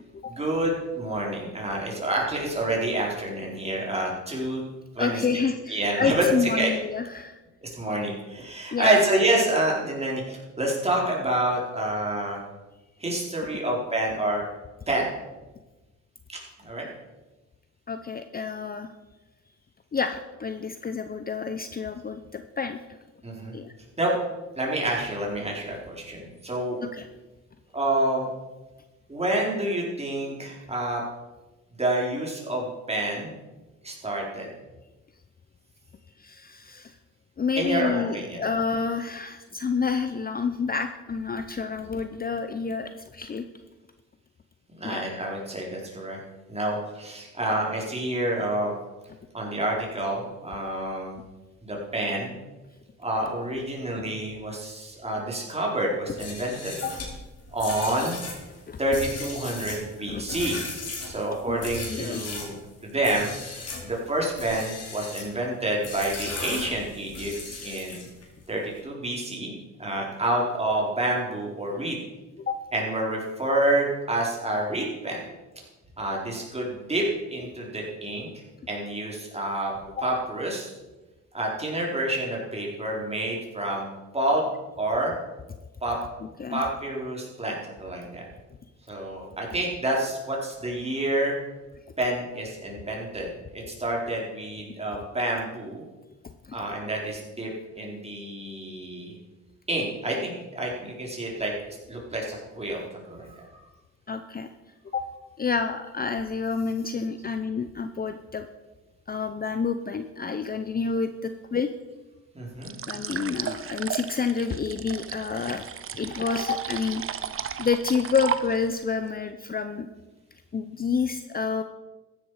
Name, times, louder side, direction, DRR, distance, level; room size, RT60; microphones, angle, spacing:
voice 1, 0.3-4.6 4.9-5.3 5.7-6.7 7.6-12.4 13.0-14.4 14.9-15.1 16.3-16.9 23.2-23.5 24.0-24.1 24.6-26.8 27.7-28.3 29.1-31.0 31.8-33.3 33.8-34.5 37.6-38.5 44.7-46.2 46.5-48.8 49.3-51.2 51.6-52.3 53.0-56.8 57.5-58.2 58.8-60.6 61.1-62.6 62.8-63.3 63.8-68.1 68.5-69.5 69.8-72.0 72.7-75.2 76.0-78.3 78.7-79.7 80.0-80.7 81.3-83.9 84.1-84.4 84.8-85.1 85.8-86.0 86.5-88.2 88.9-91.3 92.0-93.3 93.5-95.8 96.5-97.5 97.7-99.1 99.7-103.6 112.3-112.7, right 1 dB, 20° right, -2 dB, 4.5 m, -28 dB
voice 2, 5.0-7.4 8.7-8.9 17.9-18.9 19.9-22.8 23.5-23.7 26.8-27.1 36.2-37.0 37.4-43.4 44.8-45.1 54.0-54.1 56.8-56.9 58.7-58.8 59.6-59.7 60.1-60.2 61.5-61.6 61.9-62.3 72.5-72.6 80.0-80.1 86.4-86.6 96.5-96.6 104.1-104.5 104.9-105.0 105.4-108.4 109.1-111.7 112.9-115.7 115.9-117.2 117.6-119.9 120.5-121.6, left 5 dB, 30° left, 9 dB, 0.8 m, -29 dB
sound 1, 56.1-62.5 63.0-63.9 64.3-65.3 65.8-68.2, left 3 dB, 55° left, 4.5 m, -36 dB
sound 2, 112.6-118.8, right 8 dB, 45° right, 0.8 m, -34 dB
14.5 x 10.5 x 5.1 m, 1.1 s
cardioid pair, 90°, 30 cm